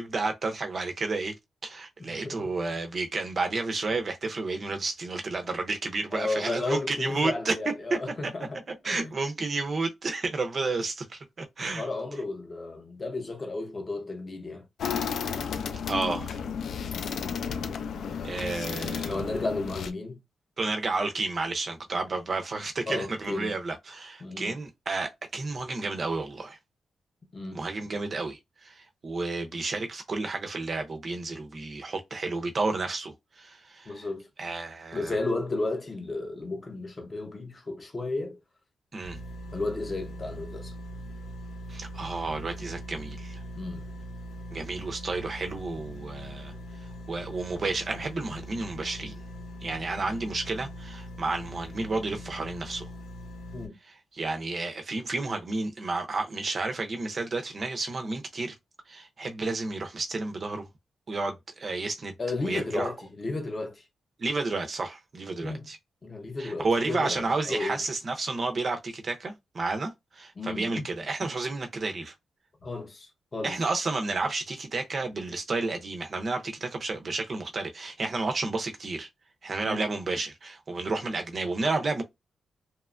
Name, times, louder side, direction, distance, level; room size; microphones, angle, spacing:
voice 1, 0.0-1.3 1.6-7.5 7.9-8.3 8.8-11.9 15.9-16.3 18.2-19.2 20.6-26.6 27.5-33.9 34.4-35.2 38.9-39.2 41.7-43.4 44.5-46.5 47.1-49.1 49.6-52.9 54.2-58.5 58.9-60.7 61.1-62.1 62.4-62.9 64.2-65.8 66.4-72.1 73.4-79.1 79.4-82.0, right 3 dB, 35° right, 0.5 m, -31 dB
voice 2, 2.0-2.5 6.1-9.1 11.7-14.6 19.1-20.2 22.8-23.6 24.2-24.6 27.3-27.6 33.9-34.3 34.9-38.4 39.5-40.7 43.6-43.8 53.5-53.7 62.2-63.8 65.4-65.7 66.0-67.8 70.4-70.9 72.6-73.6 79.6-79.9, left 2 dB, 25° left, 0.6 m, -33 dB
sound 1, 14.8-19.9, left 6 dB, 70° left, 0.3 m, -33 dB
water cooler running turn off, 39.0-53.7, equal, 90° left, 0.8 m, -41 dB
2.9 x 2.2 x 2.4 m
wide cardioid pair, 180°, 0 cm